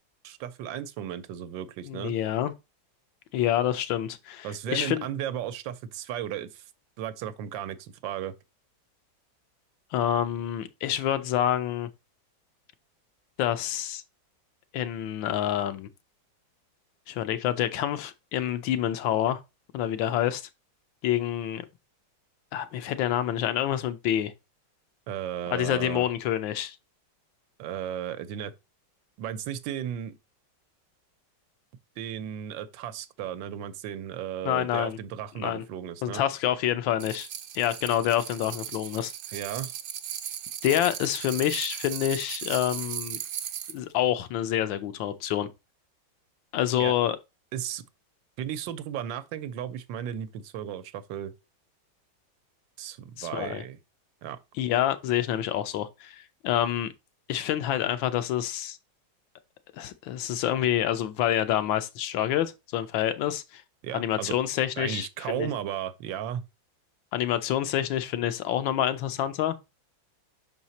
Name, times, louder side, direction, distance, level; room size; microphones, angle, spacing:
voice 1, 0.2-2.1 4.4-6.7 7.0-8.3 25.1-26.1 27.6-28.5 29.2-30.2 32.0-36.2 39.3-39.7 46.8-46.9 47.5-47.8 48.4-51.3 52.8-53.8 54.2-54.4 63.8-64.4 64.8-66.4, right 10 dB, 80° right, 1.3 m, -35 dB
voice 2, 1.9-2.5 3.3-5.0 9.9-11.9 13.4-14.0 14.7-15.9 17.1-19.4 19.7-20.4 21.0-21.6 22.5-24.3 25.5-26.8 34.4-35.0 35.4-35.6 36.0-37.3 37.5-39.1 40.6-43.2 43.7-45.5 46.5-47.2 53.2-53.6 54.6-56.9 57.3-58.8 59.7-63.6 63.9-65.5 67.1-69.6, left 11 dB, 85° left, 1.4 m, -27 dB
sound 1, 37.0-43.8, right 10 dB, 65° right, 1.1 m, -37 dB
5.7 x 4.5 x 4.0 m
omnidirectional pair, 2.1 m